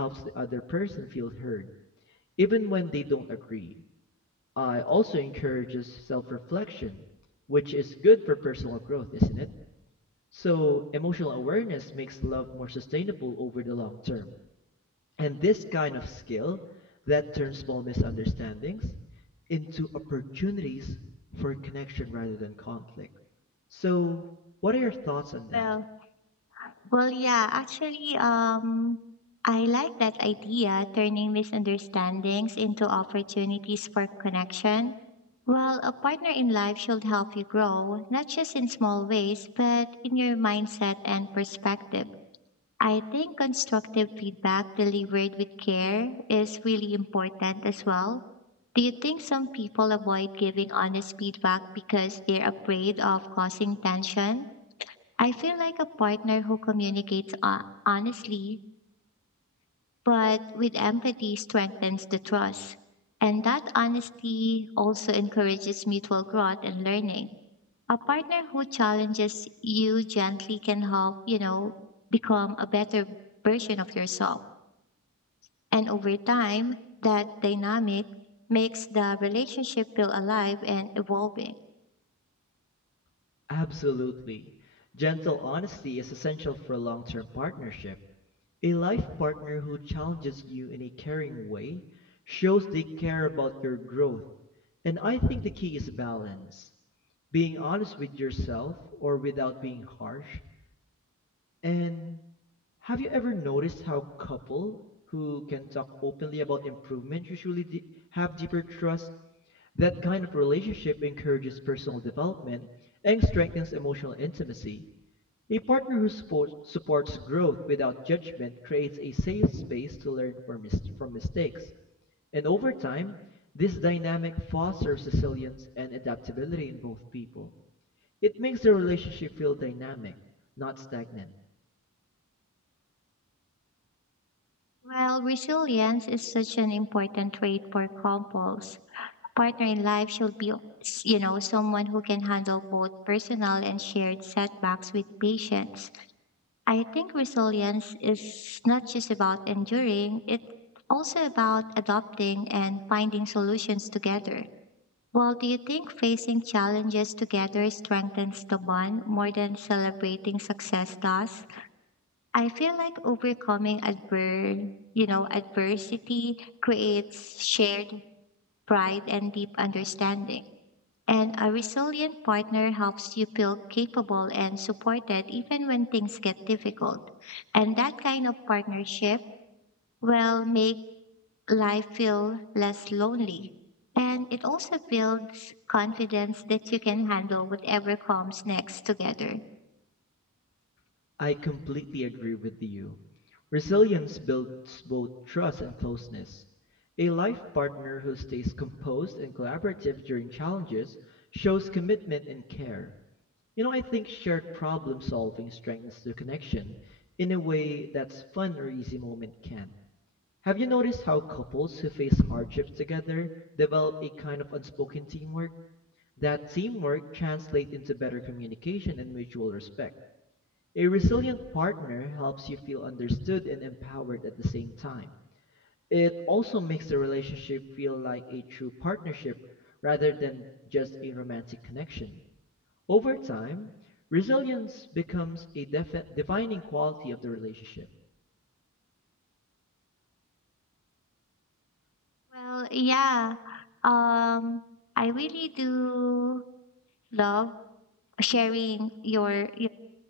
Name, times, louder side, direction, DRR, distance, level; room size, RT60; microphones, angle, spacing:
voice 1, 0.0-1.7 2.4-3.7 4.6-7.0 7.5-9.5 10.3-14.3 15.2-16.6 17.1-18.9 19.5-21.0 21.3-23.1 23.7-24.2 24.6-25.7 83.5-84.5 84.9-87.9 88.6-91.8 92.3-94.2 94.8-96.7 97.3-100.4 101.6-102.2 102.8-104.8 105.1-107.8 108.1-109.1 109.8-112.7 113.0-114.8 115.5-121.7 122.3-123.1 123.5-127.5 128.2-130.1 130.6-131.3 191.2-193.0 193.5-196.4 197.0-202.9 203.6-209.7 210.4-213.3 213.6-215.5 216.2-219.9 220.7-225.1 225.9-229.3 229.8-230.4 230.7-232.2 232.9-233.7 234.1-237.9, left 2 dB, 50° left, 2 dB, 1.2 m, -29 dB
voice 2, 25.5-25.8 26.6-29.0 29.4-34.9 35.5-42.1 42.8-48.2 48.7-51.6 51.9-54.5 54.8-58.6 60.1-62.7 63.2-67.3 67.9-71.7 72.1-73.2 73.4-74.4 75.7-76.8 77.0-78.0 78.5-81.5 134.8-146.0 146.7-150.4 150.9-154.5 155.1-161.7 162.3-168.0 168.7-170.4 171.1-179.2 180.0-180.7 181.5-183.5 183.9-189.4 242.3-244.6 245.0-246.4 247.1-247.5 248.2-249.7, left 4 dB, 80° left, 9 dB, 1.3 m, -27 dB
29.0 x 21.0 x 8.7 m, 0.89 s
head